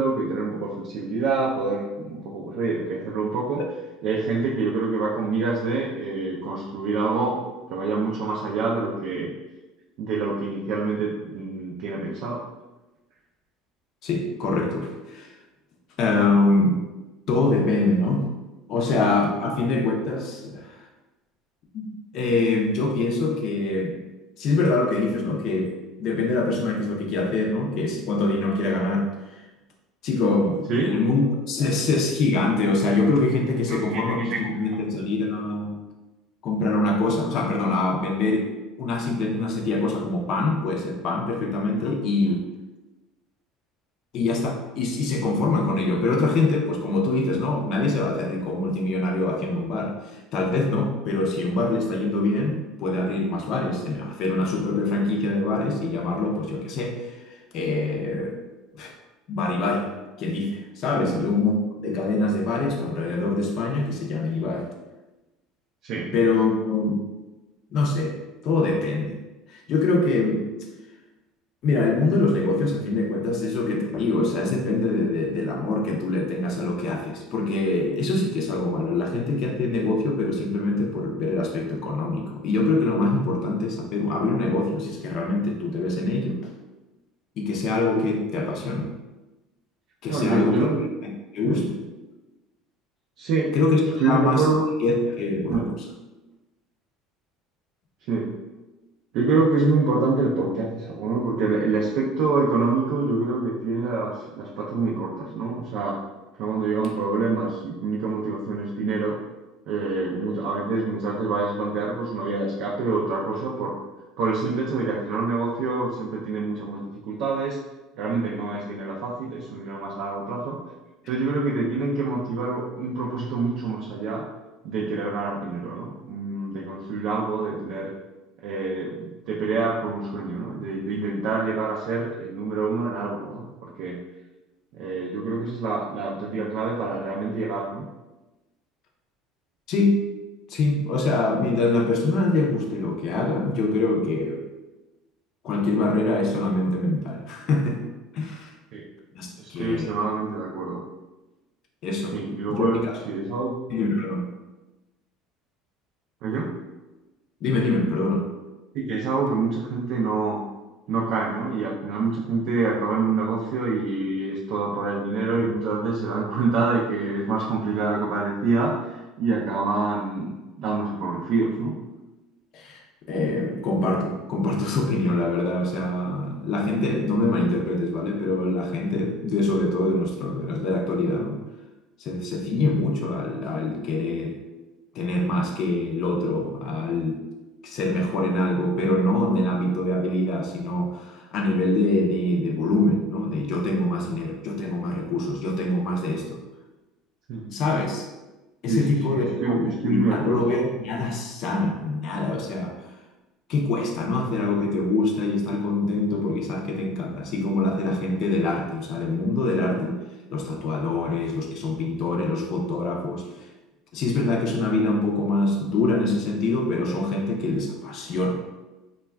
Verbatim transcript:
que tener un poco de flexibilidad, poder un poco, pues oye, crecerlo un poco. Y hay gente que yo creo que va con miras de eh, construir algo que vaya mucho más allá de lo que, de lo que inicialmente mm, tiene pensado. Sí, correcto. Em, todo depende, ¿no? O sea, a fin de cuentas, eh, yo pienso que sí es verdad lo que dices, ¿no? Que depende de la persona qué es lo que quiere hacer, ¿no? Que es cuánto dinero quiere ganar. Chico, el ¿Sí? mundo es, es- es gigante, o sea, yo creo que hay gente que se conforma con simplemente en salir a comprar una cosa, o sea, perdón, a vender una simple, una sencilla cosa como pan, puede ser pan perfectamente, Ujú. y, y ya está, y, y se conforman con ello. Pero otra gente, pues como tú dices, no, nadie se va a hacer rico multimillonario haciendo un bar, tal vez no, pero si un bar le está yendo bien, puede abrir más bares, eh, hacer una super franquicia de bares y llamarlo, pues yo qué sé, eh, Bar Ibai, ¿quién dice? ¿Sabes? Hay un montón de cadenas de bares alrededor de España que se llaman Ibai. Sí. Pero, no sé, todo depende. Yo creo que, mira, el mundo de los negocios, a fin de cuentas, es lo que te digo, o sea, es depende de- de- del amor que tú le tengas a lo que haces, porque eso sí que es algo malo, la gente que hace negocio, pero simplemente por ver el aspecto económico. Y yo creo que lo más importante es hacer, abrir un negocio, si es que realmente tú te ves en ello, y que sea algo que te apasione, que No, sea yo, algo que yo realmente te guste. Creo que sí, eso te estoy de da más acuerdo. riqueza que otra Mm, cosa. Sí. Yo creo que es muy importante el por qué haces algo, ¿no? Porque el, el aspecto económico yo creo que tiene las, las patas muy cortas, ¿no? O sea, que cuando llegan problemas y tu única motivación es dinero, eh, much- a veces, muchas veces vayas a plantear pues una vía de escape o otra cosa por, por el simple hecho de que al final un negocio siempre tiene muchas más dificultades, realmente no es dinero fácil, es un dinero más a largo plazo. Entonces yo creo que te tienen que motivar un propósito mucho más allá de querer ganar dinero, ¿no? Mm, De construir algo, de tener eh, de pelear por un sueño, ¿no? De, de intentar llegar a ser el número uno en algo, ¿no? Porque eh, yo creo que esa es la, la auténtica clave para realmente llegar, ¿no? Sí, sí, o sea, mientras la persona le guste lo que haga, yo creo que cualquier barrera es solamente mental. Sí. Así Estoy que extremadamente de acuerdo. eso, Sí, y yo en mi luego, caso, si es algo... dime, perdón. ¿El qué? Dime, dime, perdona. Sí, que es algo que mucha gente no, no cae, ¿no? Y al final mucha gente acaba en un negocio y es todo por el dinero y muchas veces se dan cuenta de que es más complicado de lo que parecía y acaban dándose por vencidos, ¿no? Eh, comparto, comparto su opinión, la verdad. O sea, la gente, no me malinterpretes, ¿vale? Pero la gente, de, sobre todo de, nuestro, de, la, de la actualidad, ¿no? Se, se ciñe mucho al, al querer tener más que el otro, al ser mejor en algo, pero no en el ámbito de habilidad, sino a nivel de, de, de volumen, ¿no? De yo tengo más dinero, yo tengo más recursos, yo tengo más de esto. Sí, ¿Sabes? sí, Ese sí, tipo sí, de estoy, estoy muy de mentalidad no lo acuerdo. veo nada sano, nada. O sea, ¿qué cuesta, no? Hacer algo que te gusta y estar contento porque sabes que te encanta, así como lo hace la gente del arte, o sea, del mundo del arte, los tatuadores, los que son pintores, los fotógrafos. Sí es verdad que es una vida un poco más dura en ese sentido, pero son gente que les apasiona.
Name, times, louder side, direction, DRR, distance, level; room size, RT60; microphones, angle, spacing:
voice 1, 0.0-3.6 4.0-7.4 7.7-9.3 10.0-12.4 30.7-31.0 33.7-34.4 61.0-61.2 65.8-66.1 90.1-90.9 91.4-91.6 93.2-93.6 94.0-94.7 95.5-95.7 98.1-98.3 99.1-106.0 106.4-109.2 109.7-113.7 114.2-117.6 118.0-120.6 121.1-124.3 124.6-127.9 128.4-134.0 134.8-137.9 148.7-148.9 149.4-150.8 152.1-153.6 156.2-156.6 158.7-160.4 160.9-171.7 197.3-197.5 198.7-198.8 199.1-200.5, right 3 dB, 70° right, -3 dB, 0.4 m, -26 dB
voice 2, 14.0-15.3 16.0-16.8 17.3-18.3 18.7-20.9 21.7-24.0 24.4-29.4 30.0-35.7 36.4-38.5 38.8-42.5 44.1-58.4 58.7-58.9 59.3-59.9 60.2-61.5 61.8-64.7 66.1-67.0 67.7-68.2 68.4-69.2 69.5-70.5 71.6-86.4 87.4-88.9 90.0-90.6 91.3-91.6 93.5-94.5 94.8-95.6 139.7-140.0 140.5-144.4 145.4-147.9 148.1-148.5 149.1-149.9 151.8-152.2 152.5-152.9 153.7-154.3 157.4-158.3 172.5-172.8 173.1-181.4 182.0-184.4 184.9-187.2 187.6-196.4 197.5-198.1 198.6-202.7 203.5-210.0 210.3-213.3 213.9-218.3, left 2 dB, 55° left, 1 dB, 0.5 m, -24 dB
2.3 x 2.2 x 3.3 m, 1.1 s
supercardioid pair, 100°, 0 cm